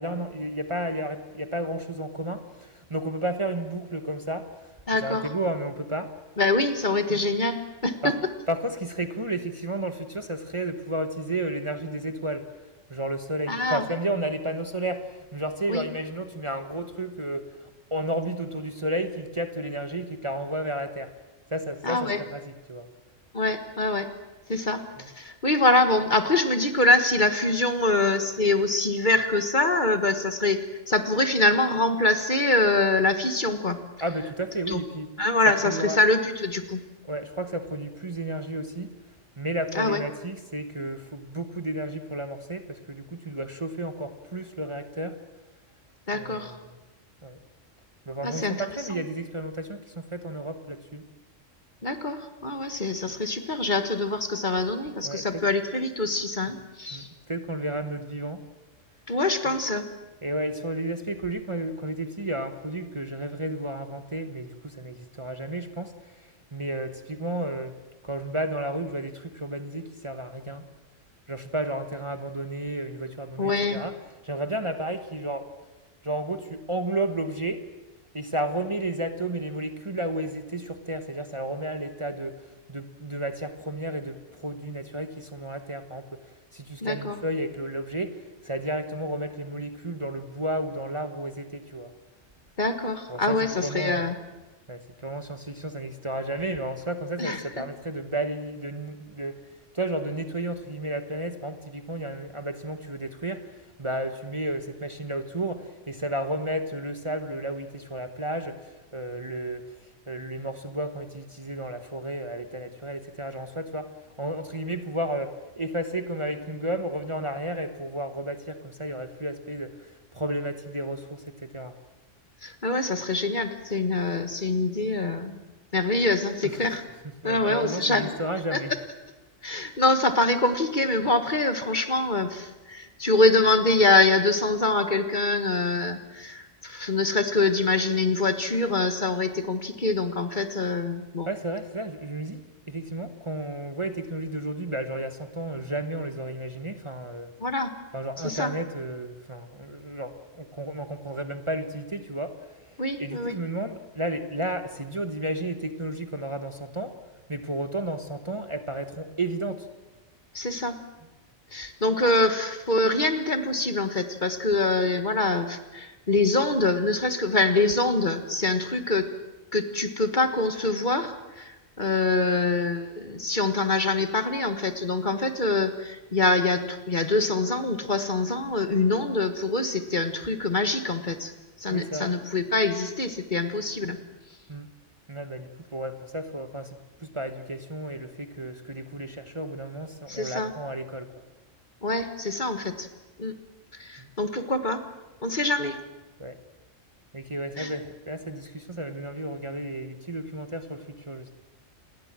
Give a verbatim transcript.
Là, il n'y a pas, il y a pas grand-chose en commun. Donc, on ne peut pas faire une boucle comme ça. Ça aurait D'accord. été beau, hein, mais on ne peut pas. Bah oui, ça aurait été génial. Par, par contre, ce qui serait cool, effectivement, dans le futur, ça serait de pouvoir utiliser euh, l'énergie des étoiles. Genre le soleil. Enfin, tu vas me dire, on a les panneaux solaires. Genre, tu sais, genre, Oui, imaginons, tu mets un gros truc euh, en orbite autour du soleil qui capte l'énergie et qui te la renvoie vers la Terre. Ça, ça, ça, ah ça serait ouais, pratique, tu vois. ouais, ouais, ouais, c'est ça. Oui, voilà, bon. Après, je me dis que là, si la fusion, euh, c'est aussi vert que ça, euh, bah, ça serait, ça pourrait finalement remplacer euh, la fission, quoi. Ah, ben tout à fait, oui. Donc, Et puis, hein, ça voilà, ça serait ça produira. le but, du coup. Ouais, je crois que ça produit plus d'énergie aussi. Mais la Ah ouais, problématique, c'est qu'il faut beaucoup d'énergie pour l'amorcer parce que du coup, tu dois chauffer encore plus le réacteur. Et, d'accord. ouais. Mais enfin, Ah, bon, ils c'est sont pas prêts, mais il y a intéressant. des expérimentations qui sont faites en Europe là-dessus. D'accord. Ah ouais, c'est, ça serait super. J'ai hâte de voir ce que ça va donner, parce que Ouais, ça peut peut-être aller très vite aussi, ça, hein. peut-être qu'on le verra de notre vivant. Ouais, je pense. Et ouais, sur les aspects écologiques, moi, quand j'étais petit, il y a un produit que je rêverais de voir inventer, mais du coup, ça n'existera jamais, je pense. Mais euh, typiquement, euh, quand je me balade dans la rue, je vois des trucs urbanisés qui servent à rien. Genre, je sais pas, genre un terrain abandonné, euh, une voiture abandonnée, Ouais, et cetera. J'aimerais bien un appareil qui, genre, genre en gros, tu englobes l'objet et ça remet les atomes et les molécules là où elles étaient sur Terre. C'est-à-dire, ça le remet à l'état de, de, de matières premières et de produits naturels qui sont dans la Terre. Par exemple, si tu scannes une d'accord. feuille avec le- l'objet, ça va directement remettre les molécules dans le bois ou dans l'arbre où elles étaient, tu vois. D'accord. Bon, Ah ça, ouais, c'est ça serait. purement, euh, ouais, c'est purement science-fiction, ça n'existera jamais, mais en soi, comme ça, ça, ça permettrait de balayer, de, de, toi, genre de nettoyer entre guillemets la planète. Par exemple, typiquement, il y a un, un bâtiment que tu veux détruire, bah, tu mets euh, cette machine là autour et ça va remettre le sable là où il était sur la plage, euh, le, euh, les morceaux de bois qui ont été utilisés dans la forêt euh, à l'état naturel, et cetera. Genre en soi, tu vois, en- entre guillemets, pouvoir euh, effacer comme avec une gomme, revenir en arrière et pouvoir rebâtir comme ça, il n'y aurait plus l'aspect de problématique des ressources, et cetera. Ah ouais, ça serait génial. C'est une, euh, c'est une idée euh, merveilleuse, hein, c'est clair. Ouais, Ah ouais, on malheureusement, sait ça jamais. n'existera jamais. Non, ça paraît compliqué, mais bon, après, euh, franchement, euh, pff, tu aurais demandé il y a, il y a deux cents ans à quelqu'un, euh, pff, ne serait-ce que d'imaginer une voiture, euh, ça aurait été compliqué. Donc, en fait, euh, bon, Ouais, c'est vrai, c'est ça. Je, je me dis, effectivement, quand on voit les technologies d'aujourd'hui, bah, genre il y a cent ans, euh, jamais on les aurait imaginées. Enfin, euh, voilà, enfin, genre c'est ça. Internet, euh, enfin, euh, genre, on n'en comprendrait même pas l'utilité, tu vois. Et Oui, du oui, coup, je oui. me demande, là, les- là c'est dur d'imaginer les technologies qu'on aura dans cent ans, mais pour autant, dans cent ans, elles paraîtront évidentes. C'est ça. Donc, euh, faut- rien n'est impossible en fait, parce que euh, voilà, les ondes, ne serait-ce que, enfin, les ondes, c'est un truc euh, que tu peux pas concevoir euh, si on t'en a jamais parlé en fait. Donc en fait, euh, il y a, il y a, il y a deux cents ans ou trois cents ans, euh, une onde pour eux c'était un truc magique en fait. Ça Oui, ne, c'est ça vrai. ne pouvait pas exister, c'était impossible. Hmm. Ouais, bah, du coup, pour, ouais, pour ça, faut, enfin, c'est plus par l'éducation et le fait que ce que découvrent les chercheurs, au bout d'un moment, c'est- C'est on ça. l'apprend à l'école, quoi. Ouais, c'est ça en fait. Mm. Donc pourquoi pas? On ne sait jamais. Ouais. Ok, ouais, ça, bah, là, cette discussion, ça va donner envie de regarder les, les petits documentaires sur le futur, juste.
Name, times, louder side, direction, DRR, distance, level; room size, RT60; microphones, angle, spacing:
voice 1, 0.0-4.7 5.0-6.1 7.1-7.2 8.0-8.2 8.5-12.5 12.9-21.1 21.5-22.9 25.0-25.1 34.0-35.1 35.4-36.0 37.0-38.9 39.4-45.2 46.1-46.7 47.2-47.4 48.1-51.0 53.1-53.2 55.0-55.4 56.9-58.4 59.4-59.5 60.2-67.8 68.0-70.7 71.3-74.0 74.2-75.5 76.0-77.6 78.1-91.9 93.1-94.0 94.7-99.4 99.7-113.9 114.2-121.7 126.4-126.6 127.2-128.7 141.3-142.4 142.7-147.3 147.9-157.0 157.3-159.7 181.7-182.1 184.5-184.7 185.1-191.1 194.0-194.1 196.2-196.4 197.1-201.3, right 1 dB, 25° right, 7 dB, 1.3 m, -32 dB
voice 2, 4.9-5.3 6.4-8.2 13.5-13.8 15.7-15.8 21.8-22.2 23.3-24.1 24.5-30.6 30.9-33.8 34.7-34.8 35.2-36.8 39.7-40.0 46.1-46.6 48.2-49.0 51.8-57.1 59.1-59.9 73.4-73.8 86.8-87.1 92.6-94.1 97.2-97.4 122.4-125.4 125.7-126.8 127.2-128.2 128.5-128.6 129.4-141.3 147.4-147.7 148.2-148.5 152.8-153.4 160.3-160.8 161.5-169.1 169.5-181.3 181.6-184.0 190.1-190.5 191.8-192.9 193.2-193.3 193.7-194.8 195.2-195.8 197.6-197.7, left 2 dB, 40° left, 9 dB, 1.7 m, -24 dB
28.0 x 21.0 x 7.6 m, 1.1 s
omnidirectional pair, 1.3 m